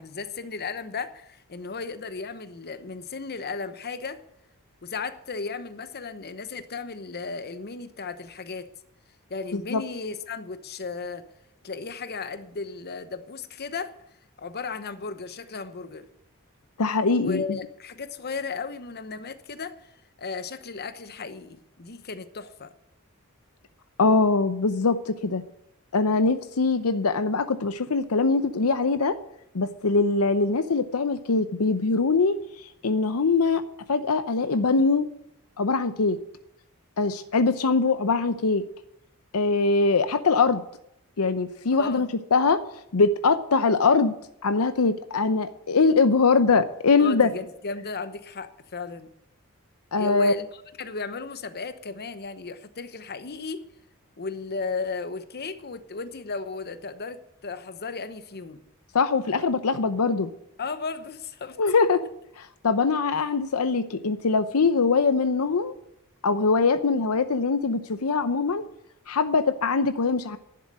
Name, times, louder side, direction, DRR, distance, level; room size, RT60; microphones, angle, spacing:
voice 1, 0.0-4.2 4.8-8.7 9.3-11.2 11.6-14.1 14.4-16.1 17.2-19.9 20.2-22.7 41.7-42.0 47.0-49.1 50.0-53.7 54.2-58.6 60.6-61.6, left 4 dB, 45° left, 11 dB, 0.9 m, -35 dB
voice 2, 16.8-17.4 24.0-25.4 25.9-29.2 29.5-32.3 32.8-33.6 33.9-35.1 35.6-36.2 37.0-38.6 39.3-40.6 41.2-42.6 42.9-44.1 44.4-47.3 49.9-50.3 58.9-60.3 61.6-62.0 62.4-65.7 66.2-68.6 69.1-70.4, left 4 dB, 75° left, 11 dB, 0.7 m, -22 dB
11.5 x 7.6 x 9.9 m, 0.77 s
head